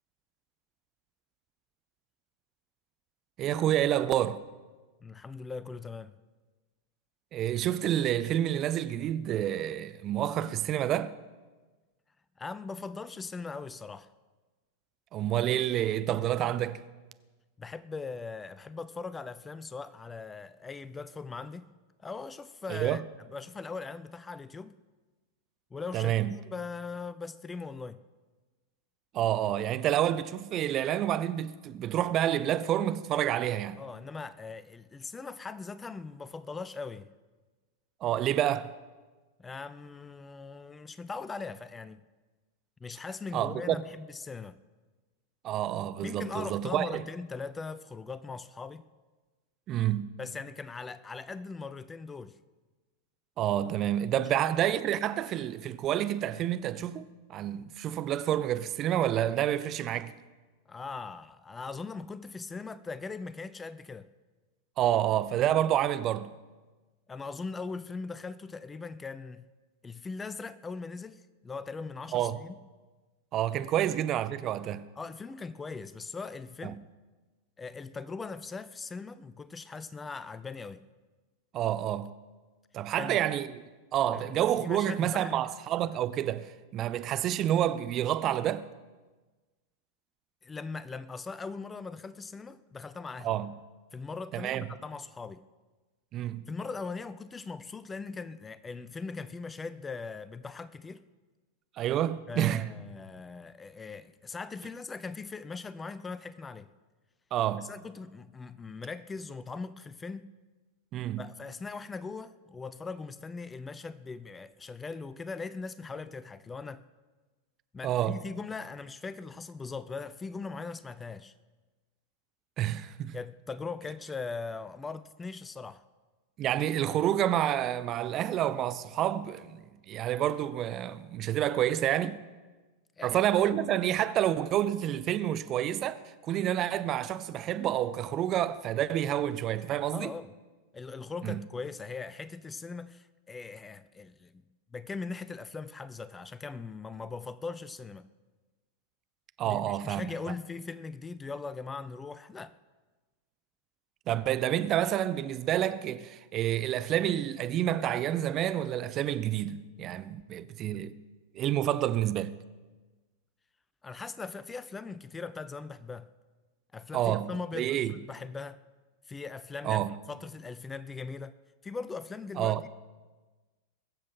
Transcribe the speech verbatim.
ايه يا اخويا، ايه الاخبار؟ الحمد لله كله تمام. إيه، شفت ال- الفيلم اللي نازل جديد آه، مؤخر في السينما ده؟ انا ما بفضلش السينما قوي الصراحه. امال ايه اللي- إيه التفضيلات عندك؟ بحب بحب اتفرج على افلام سواء على اي بلاتفورم عندي، او اشوف ايوه. بشوفها الاول الاعلان بتاعها على اليوتيوب، ولو تمام. شدني ب- بستريمه اونلاين. اه اه، يعني انت الاول بتشوف الاعلان وبعدين بت- بتروح بقى لبلاتفورم تتفرج عليها يعني؟ اه انما آه، ال- السينما في حد ذاتها ما بفضلهاش قوي. اه، ليه بقى؟ أم، مش متعود عليها ف- يعني مش حاسس من اه جوايا انا بالظبط. بحب السينما. اه اه يمكن بالظبط اه بالظبط رحتها هو. مرتين ثلاثه في خروجات مع صحابي، امم. بس يعني كان على على قد المرتين دول. اه تمام، ده مش بع- ده يفرق حتى في ال... في الكواليتي بتاع الفيلم اللي انت هتشوفه عن تشوفه بلاتفورم غير في السينما، ولا ده ما بيفرقش معاك؟ اه انا اظن لما كنت في السينما التجارب ما كانتش قد كده. اه اه، فده برضو عامل برضو. انا اظن اول فيلم دخلته تقريبا كان الفيل الازرق اول ما نزل، اللي هو تقريبا من عشر اه سنين. اه، كان كويس جدا على فكرة وقتها. اه الفيلم كان كويس، بس هو الفيلم آه التجربه نفسها في السينما ما كنتش حاسس انها عجباني قوي. اه اه. طب حتى كان يعني اه جو في خروجك مشاهد مثلا مع معينه. اصحابك او كده، ما بتحسش ان هو بي- بيغطي على ده؟ لما لما اصلا اول مره لما دخلت السينما دخلتها مع اهلي، اه في المره التانيه دخلتها تمام. مع صحابي. في امم. المره الاولانيه ما كنتش مبسوط لان كان الفيلم كان فيه مشاهد آه، بتضحك كتير. ايوه آه، آه، ساعة الفيل الأزرق كان في في مشهد معين كنا ضحكنا عليه، بس أنا اه. كنت م- م- مركز ومتعمق في الفيلم. ف- امم. فأثناء وإحنا جوه وبتفرج ومستني المشهد ب- ب- شغال وكده، لقيت الناس من حواليا بتضحك. لو أنا ما في في اه. جملة أنا مش فاكر اللي حصل بالظبط، بقى في جملة معينة ما سمعتهاش. كانت تجربة ما كانتش آه، ما رضتنيش الصراحة. يعني الخروجه مع مع الاهل او مع الصحاب، يعني برضو م- مش هتبقى كويسه يعني. اصل انا يعني بقول مثلا ايه، حتى لو جوده الفيلم مش كويسه، كون ان انا قاعد مع شخص بحبه او كخروجه فده بيهون شويه، انت فاهم اه قصدي؟ اه ال- الخروج كانت امم. كويسة، هي حتة السينما آه، ال- بتكلم من ناحية الأفلام في حد ذاتها، عشان كده ما ما بفضلش السينما. م- اه اه، مش مش هاجي فاهمك اقول فاهم. في فيلم جديد ويلا يا جماعه نروح، لا. طب ده انت مثلا بالنسبه لك إيه، الافلام القديمه بتاع ايام زمان ولا الافلام الجديده يعني بت... ايه المفضل بالنسبه لك؟ انا حاسس ان في في افلام كتيره بتاعت زمان بحبها. افلام في افلام اه زي ابيض واسود ايه؟ بحبها. في افلام يعني اه فتره الالفينات دي جميله. في برضو افلام دلوقتي اه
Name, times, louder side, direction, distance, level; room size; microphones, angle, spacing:
voice 1, 3.4-4.4 7.3-11.2 15.1-16.8 22.7-23.0 25.9-26.3 29.1-33.8 38.0-38.7 43.3-43.8 45.4-47.0 49.7-50.1 53.4-60.1 64.8-66.3 72.1-72.4 73.3-74.9 76.6-76.7 81.5-82.1 82.7-83.6 83.9-88.7 93.2-93.5 94.3-94.7 96.1-96.4 101.8-102.7 107.3-107.7 110.9-111.2 117.8-118.2 122.6-123.2 126.4-132.2 133.0-140.1 141.2-141.4 149.4-150.3 154.1-160.9 161.3-162.4 166.9-167.3 167.6-167.9 169.6-169.9 172.4-172.6, right 11 dB, 35° right, 0.5 m, -29 dB
voice 2, 5.0-6.2 12.4-14.1 17.6-21.7 22.0-23.0 23.3-24.8 25.7-28.0 33.8-37.1 39.4-42.0 42.8-44.6 46.0-48.8 50.2-52.4 54.2-54.6 60.7-64.1 67.1-69.5 69.8-72.6 73.8-73.9 75.0-76.8 77.6-80.8 83.0-83.2 84.1-84.3 84.6-85.4 90.4-93.4 93.9-95.4 96.5-101.0 102.3-106.7 107.6-110.3 111.2-116.8 117.7-121.3 123.1-125.8 133.0-133.2 139.9-140.3 140.7-148.1 149.4-152.6 163.8-166.1 166.7-168.6 169.1-171.4 171.6-172.7, left 4 dB, 15° left, 0.5 m, -40 dB
21.5 x 7.5 x 5.7 m
figure-of-eight pair, 90°, 0 cm